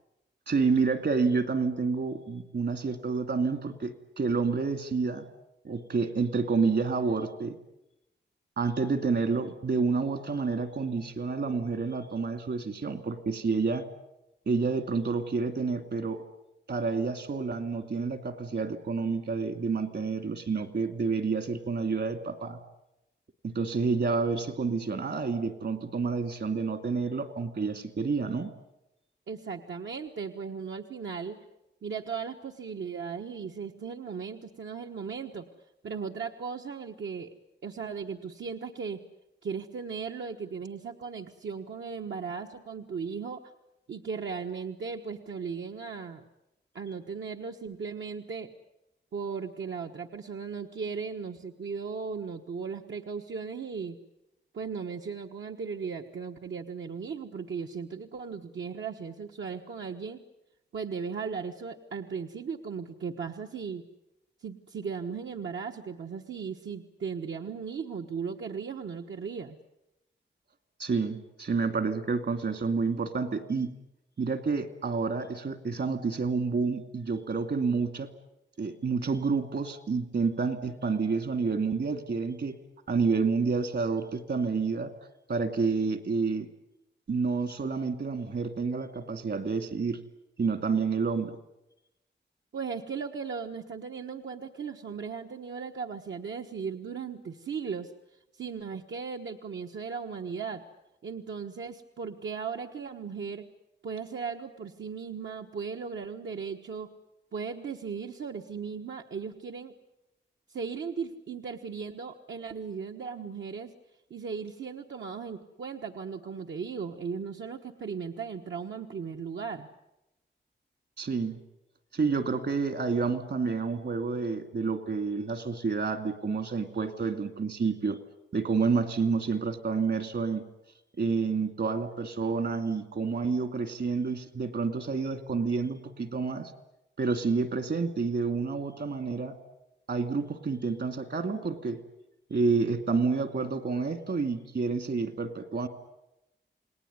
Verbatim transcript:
Sí, mira que ahí yo también tengo una cierta duda también porque que el hombre decida o que entre comillas aborte antes de tenerlo, de una u otra manera condiciona a la mujer en la toma de su decisión, porque si ella, ella de pronto lo quiere tener, pero para ella sola no tiene la capacidad económica de, de mantenerlo, sino que debería ser con la ayuda del papá. Entonces ella va a verse condicionada y de pronto toma la decisión de no tenerlo, aunque ella sí quería, ¿no? Exactamente, pues uno al final mira todas las posibilidades y dice, este es el momento, este no es el momento, pero es otra cosa en el que, o sea, de que tú sientas que quieres tenerlo, de que tienes esa conexión con el embarazo, con tu hijo y que realmente pues te obliguen a, a no tenerlo simplemente porque la otra persona no quiere, no se cuidó, no tuvo las precauciones y pues no mencionó con anterioridad que no quería tener un hijo, porque yo siento que cuando tú tienes relaciones sexuales con alguien, pues debes hablar eso al principio, como que qué pasa si, si, si quedamos en embarazo, qué pasa si, si tendríamos un hijo, tú lo querrías o no lo querrías. Sí, sí, me parece que el consenso es muy importante. Y mira que ahora eso, esa noticia es un boom y yo creo que muchas, eh, muchos grupos intentan expandir eso a nivel mundial. Quieren que a nivel mundial se adopte esta medida para que eh, no solamente la mujer tenga la capacidad de decidir, sino también el hombre. Pues es que lo que lo, no están teniendo en cuenta es que los hombres han tenido la capacidad de decidir durante siglos, si no es que desde el comienzo de la humanidad. Entonces, ¿por qué ahora que la mujer puede hacer algo por sí misma, puede lograr un derecho, puede decidir sobre sí misma, ellos quieren seguir inter- interfiriendo en las decisiones de las mujeres y seguir siendo tomados en cuenta cuando, como te digo, ellos no son los que experimentan el trauma en primer lugar? Sí, sí, yo creo que ahí vamos también a un juego de, de lo que es la sociedad, de cómo se ha impuesto desde un principio, de cómo el machismo siempre ha estado inmerso en, en todas las personas y cómo ha ido creciendo y de pronto se ha ido escondiendo un poquito más, pero sigue presente y de una u otra manera hay grupos que intentan sacarlo porque eh, están muy de acuerdo con esto y quieren seguir perpetuando.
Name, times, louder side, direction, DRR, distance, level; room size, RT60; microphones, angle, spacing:
voice 1, 0.5-5.3 5.6-7.6 8.6-13.9 14.5-16.2 16.7-22.6 23.4-28.5 70.8-73.7 74.2-78.1 78.6-82.5 82.9-84.9 85.3-86.5 87.1-90.0 90.4-91.3 121.0-121.4 121.9-128.0 128.3-130.4 131.0-136.5 137.0-139.4 139.9-141.8 142.3-145.7, right 4 dB, 65° right, 9 dB, 2.5 m, -29 dB
voice 2, 29.3-31.4 31.8-35.5 35.8-37.3 37.6-39.0 39.4-43.5 43.9-46.2 46.7-48.5 49.1-54.0 54.5-60.2 60.7-63.8 64.4-69.6 92.5-97.9 98.4-100.6 101.0-103.5 103.8-106.9 107.3-109.7 110.5-113.7 114.1-119.7, right 5 dB, 85° right, 2 dB, 1.3 m, -37 dB
29.0 x 19.5 x 9.6 m, 0.91 s
wide cardioid pair, 120°, 19 cm